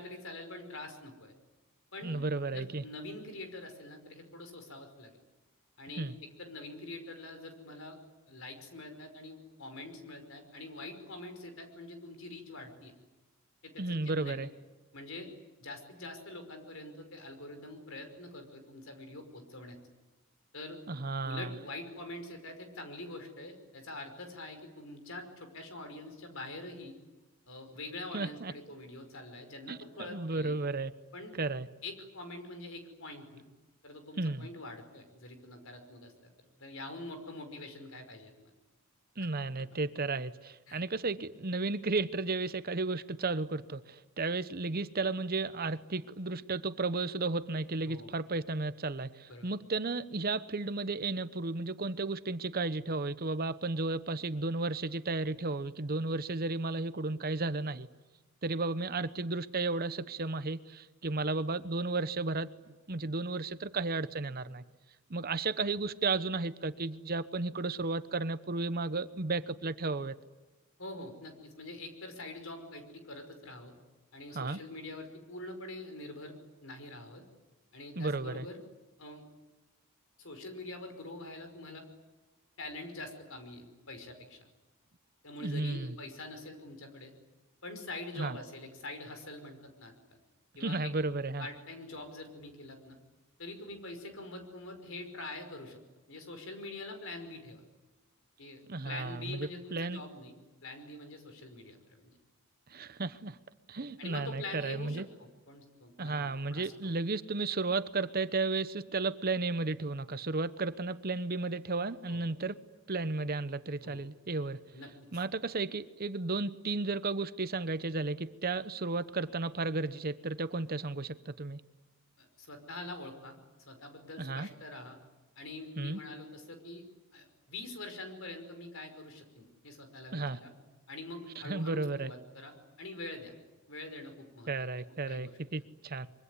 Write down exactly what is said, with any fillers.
तरी चालेल, पण त्रास नकोय. पण बरोबर जर आहे की. नवीन क्रिएटर असेल ना, तर हे थोडं सोसावंच लागेल. आणि हं. एकतर नवीन क्रिएटरला जर तुम्हाला लाइक्स मिळतायत आणि कमेंट्स मिळतायत आणि वाईट कमेंट्स येतायत म्हणजे तुमची रीच वाढतीये. हे त्याचं हं, चिन्ह आहे. बरोबर आहे. म्हणजे जास्तीत जास्त लोकांपर्यंत ते अल्गोरिदम प्रयत्न करतोय तुमचा व्हिडिओ पोहोचवण्याचा. तर उलट हां. वाईट कमेंट्स येतायत हे चांगली गोष्ट आहे. याचा अर्थच हा आहे, की तुमच्या छोट्याशा ऑडियन्सच्या बाहेरही अ, वेगळ्या ऑडियन्सकडे तो व्हिडिओ चाललाय, ज्यांना तो कळत नाहीये. बरोबर आहे. पण खरं आहे. एक कमेंट म्हणजे एक पॉइंट ना, तर तो तुमचा हं. पॉइंट वाढतोय, जरी तो नकारात्मक असला तर. तर याहून मोठं मोटिव्हेशन काय पाहिजे तुम्हाला? नाही, नाही. ते तर आहेच. आणि कसं आहे, की नवीन क्रिएटर ज्यावेळेस एखादी गोष्ट चालू करतो, त्यावेळेस लगेच त्याला म्हणजे आर्थिकदृष्ट्या तो प्रबळ सुद्धा होत नाही, की लगेच हो, फार पैसा मिळत चाललाय. बरोबर. मग त्यानं ह्या फील्डमध्ये येण्यापूर्वी म्हणजे कोणत्या गोष्टींची काळजी ठेवावी, की बाबा आपण जवळपास एक दोन वर्षाची तयारी ठेवावी, की दोन वर्ष जरी मला इकडून काही झालं नाही, तरी बाबा मी आर्थिकदृष्ट्या एवढा सक्षम आहे, की मला बाबा दोन वर्षभरात म्हणजे दोन वर्ष तर काही अडचण येणार नाही. मग अशा काही गोष्टी अजून आहेत का, की ज्या आपण इकडं सुरुवात करण्यापूर्वी मागं बॅकअपला ठेवाव्यात? हो, हो. नक्कीच. म्हणजे एक तर साइड जॉब काहीतरी करतच राहावं आणि हां, सोशल मीडियावरती पूर्णपणे निर्भर नाही राहावं आणि बरोबर आहे. त्याचबरोबर सोशल मीडियावर ग्रो व्हायला तुम्हाला टॅलेंट जास्त कामी येईल पैशापेक्षा. त्यामुळे जरी हं. पैसा नसेल तुमच्याकडे, पण साइड जॉब हां. असेल, एक साइड हसल म्हणतात ना आजकाल किंवा नाही एक बरोबर आहे. हां. पार्ट टाईम जॉब जर तुम्ही केलात ना, तरी तुम्ही पैसे कमवत-कमवत हे ट्राय करू शकता. म्हणजे सोशल मीडियाला प्लॅन बी ठेवा, की प्लॅन हां, बी म्हणजे म्हणजे तुमचा प्लॅन जॉब नाही. प्लॅन बी म्हणजे सोशल मीडिया खरं म्हणजे. आणि मग नाही, तो नाही. प्लॅन खरं ए आहे. होऊ म्हणजे शकतो. कोण म्हणजे हां, म्हणजे असतो. लगेच तुम्ही सुरुवात करताय त्यावेळेसच त्याला प्लॅन एमध्ये ठेवू नका. सुरुवात करताना प्लॅन बीमध्ये ठेवा आणि हो, नंतर प्लॅनमध्ये आणला तरी हो. चालेल एवर. मग नक्कीच. आता कसं आहे, की एक दोन तीन जर का गोष्टी सांगायच्या झाल्या, की त्या सुरुवात करताना फार गरजेच्या आहेत, तर त्या कोणत्या सांगू शकता तुम्ही? अ, स्वतःला ओळखा, स्वतःबद्दल हां. स्पष्ट राहा आणि मी हं. म्हणालो तसं, की अ, वीस वर्षांपर्यंत मी काय करू शकीन, हे स्वतःला हां. विचारा आणि मग हळू-हळू बरोबर आहे. सुरुवात करा आणि वेळ द्या. वेळ देणं खूप खरं महत्वाचं आहे, आहे खरं कुठल्याही आहे. किती गोष्टीला. छान.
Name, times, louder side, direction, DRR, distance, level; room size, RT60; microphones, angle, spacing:
voice 1, 0.0-1.3 1.9-2.2 2.5-5.2 5.8-8.0 8.3-12.9 13.6-14.4 14.9-15.3 15.6-19.8 20.5-20.8 21.2-27.0 27.5-30.6 31.1-31.3 31.8-33.5 33.8-36.1 36.6-38.5 40.7-40.8 47.9-48.1 49.3-49.5 70.8-73.7 74.1-76.3 76.6-77.2 77.7-78.6 79.0-79.2 80.2-81.9 82.6-84.4 85.2-87.1 87.6-90.2 90.6-90.9 91.4-93.0 93.4-95.8 96.1-97.6 98.4-100.3 100.6-102.2 104.0-106.9 112.1-112.3 113.8-114.1 114.7-114.9 122.2-125.0 125.4-126.9 127.1-130.5 130.9-132.5 132.8-133.3 133.7-134.5 135.0-135.3, left 2 dB, 65° left, 6 dB, 5.5 m, -45 dB
voice 2, 2.0-2.8 6.0-6.1 13.8-14.5 20.9-21.5 28.1-28.5 29.7-30.9 31.4-31.7 34.2-34.5 39.2-57.9 58.4-64.6 65.1-70.2 74.3-74.6 78.0-78.5 85.4-86.0 88.2-88.4 90.6-91.5 98.7-100.0 102.7-103.4 103.7-105.0 106.0-112.5 112.9-114.6 115.1-121.6 124.2-124.5 125.8-126.0 130.1-130.4 131.4-132.1 134.5-136.1, right 3 dB, 45° right, 13 dB, 1.0 m, -33 dB
25.0 x 24.0 x 9.9 m, 1.1 s
head